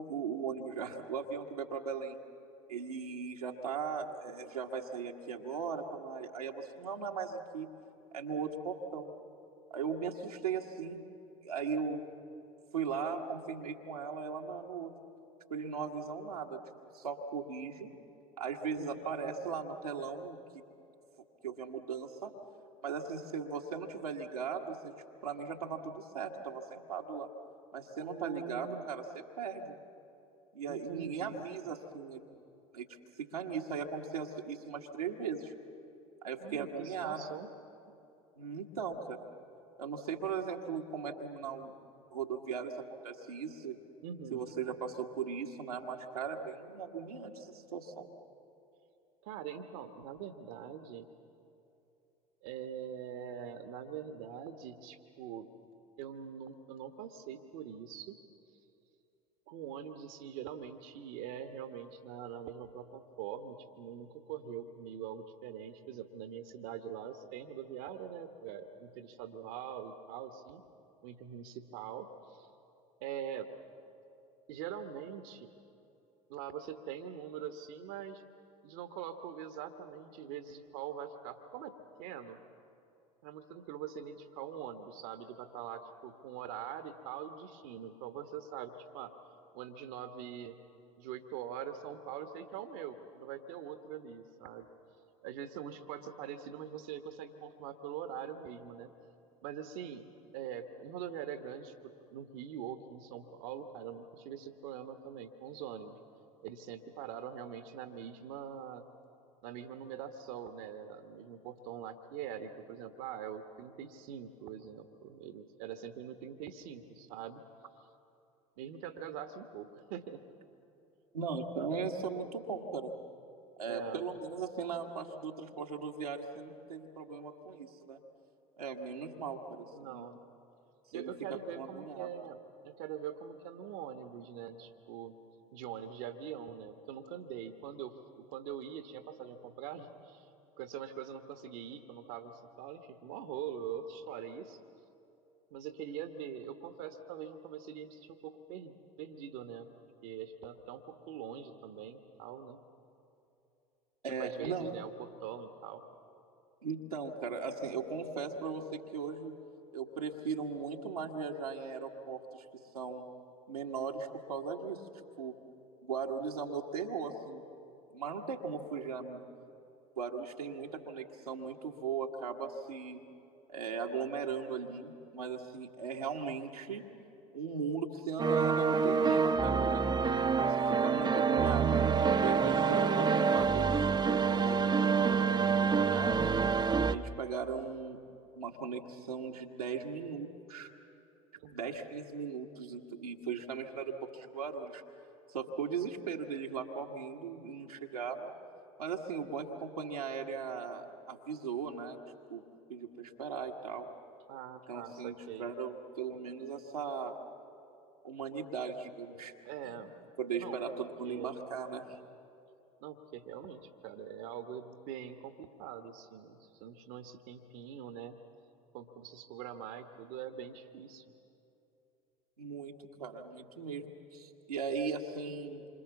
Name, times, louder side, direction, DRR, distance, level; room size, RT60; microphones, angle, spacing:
voice 1, 0.0-2.2 2.7-7.7 8.1-9.1 9.7-11.0 11.4-12.0 12.7-14.9 15.5-16.6 16.9-17.9 18.4-20.4 21.4-22.3 22.8-24.9 25.2-27.3 27.7-29.7 30.5-32.2 32.7-32.9 33.2-35.5 36.2-37.2 38.4-39.3 39.8-41.7 42.1-42.7 43.0-43.8 44.3-48.1 121.1-122.9 123.6-128.0 128.6-130.1 130.9-132.1 154.0-154.7 156.6-159.3 159.7-162.5 162.7-163.1 163.5-164.8 165.2-165.3 165.8-167.4 167.9-169.2 170.0-173.0 173.5-176.8 177.3-180.0 180.7-181.8 182.2-186.3 186.9-188.0 188.3-190.7 191.5-194.8 195.3-198.3 198.8-202.0 202.3-202.4 202.7-203.9 204.7-207.2 208.0-209.3 209.6-209.8 210.2-212.0 222.4-225.7, right 6 dB, 85° right, 0 dB, 1.6 m, -38 dB
voice 2, 28.0-28.8 30.7-31.4 36.4-37.5 44.0-44.5 49.2-51.1 52.4-55.5 56.0-58.2 59.5-70.6 71.0-72.5 73.0-73.5 74.5-75.5 76.3-78.2 78.6-82.4 83.2-89.1 89.5-90.6 91.0-94.7 95.2-98.9 99.4-100.1 100.3-106.0 106.4-108.9 109.4-117.5 118.6-120.2 123.6-124.0 129.7-130.2 130.9-132.4 132.6-135.2 135.5-140.3 140.6-144.6 145.5-149.7 150.0-152.6 154.0-155.9 191.3-191.8 204.3-205.5 209.4-209.9 210.4-210.6 211.0-211.3 212.8-218.2 218.7-221.1, right 9 dB, 65° right, 8 dB, 1.3 m, -43 dB
sound 1, 178.2-187.0, right 5 dB, 20° right, 0.9 m, -27 dB
27.0 x 25.5 x 7.1 m, 2.7 s
figure-of-eight pair, 65°, 19 cm